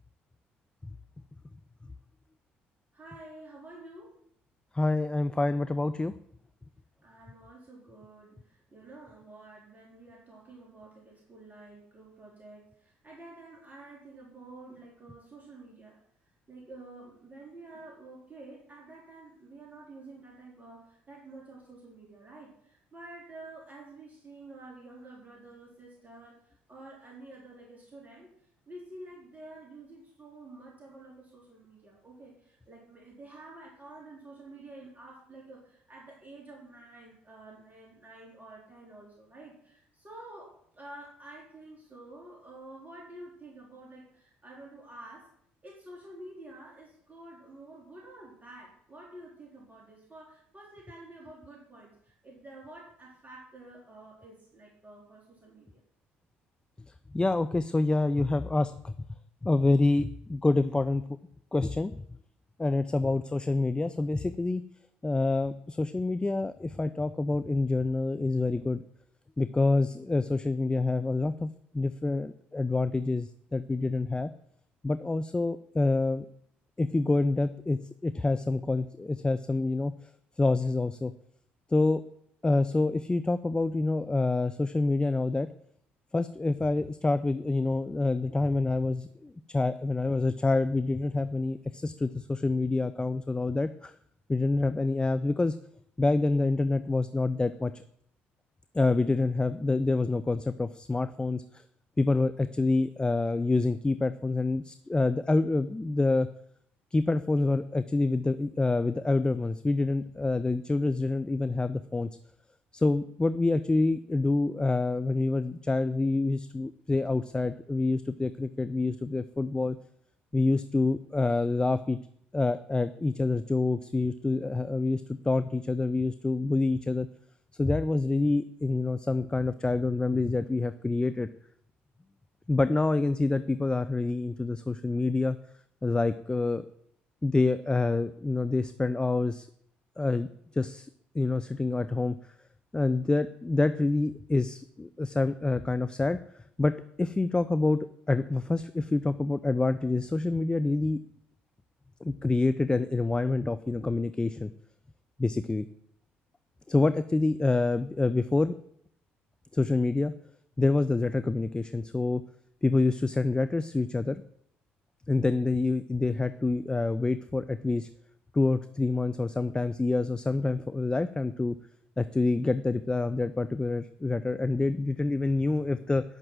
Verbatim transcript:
Hi, how are you? Hi, I'm fine. What about you? I'm also good. You know what? When we are talking about like a school life, group projects, at that time I think about like uh, social media. Like uh, when we are a kid, at that time we are not using that type of that much of social media, right? But uh, as we seeing our younger brother, sister, or any other like a student, we see like they are using so much about like a social media. Okay, like ma- they have an account in social media in after like a at the age of nine uh, nine, nine or ten also, right? So uh, I think so uh, what do you think about, like, I want to ask, is social media is good, more good or bad? What do you think about this? For firstly tell me about good points. It uh, what effect uh, uh, is like uh, for social media? Yeah, okay. So, yeah, you have asked a very good, important p- question, and it's about social media. So, basically, uh, social media, if I talk about in general, is very good because uh, social media have a lot of different advantages that we didn't have, but also, uh, if you go in depth, it's it has some con- it has some you know flaws also. So, uh, so if you talk about you know uh, social media and all that. First, if I start with you know uh, the time when I was child, when I was a child, we didn't have any access to the social media accounts or all that. We didn't have any apps because back then the internet was not that much. Uh, we didn't have the, there was no concept of smartphones. People were actually uh, using keypad phones, and uh, the, uh, the keypad phones were actually with the uh, with the elder ones. We didn't uh, the children didn't even have the phones. So what we actually do uh, when we were child, we used to play outside. We used to play cricket. We used to play football. We used to uh, laugh each, uh, at each other's jokes. We used to uh, we used to taunt each other. We used to bully each other. So that was really you know some kind of childhood memories that we have created. But now I can see that people are really into the social media, like uh, they uh, you know they spend hours uh, just you know sitting at home, and that that really is some uh, kind of sad. But if we talk about ad- first if we talk about advantages, social media really created an environment of you know communication, basically. So what actually uh, uh, before social media, there was the letter communication. So people used to send letters to each other, and then they you, they had to uh, wait for at least two or three months, or sometimes years, or sometimes for a lifetime to actually get the reply of that particular letter, and they didn't even knew if the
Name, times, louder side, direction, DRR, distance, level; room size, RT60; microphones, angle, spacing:
voice 1, 2.9-4.2 7.0-16.0 16.5-45.3 45.6-55.8, right 2 dB, 30° right, -3 dB, 4.2 m, -49 dB
voice 2, 4.7-6.2 57.1-58.9 59.4-61.0 61.5-62.0 62.6-64.6 65.0-68.8 69.4-74.3 74.8-76.3 76.8-79.9 80.4-81.1 81.7-82.0 82.4-85.5 86.1-93.9 94.3-95.5 96.0-97.8 98.7-101.4 102.0-106.3 106.9-112.1 112.7-119.8 120.3-122.0 122.3-127.1 127.6-131.3 132.5-135.4 135.8-136.7 137.2-139.5 140.0-140.3 140.5-140.9 141.1-142.1 142.7-146.2 146.6-146.7 147.0-147.8 148.1-151.0 152.0-154.5 155.2-155.6 156.7-158.5 159.5-160.1 160.6-162.2 162.6-164.2 165.1-167.9 168.3-171.5 172.0-176.0, left 3 dB, 15° left, 10 dB, 0.6 m, -27 dB
11.0 x 6.0 x 7.7 m, 0.69 s
hypercardioid pair, 55°, 6 cm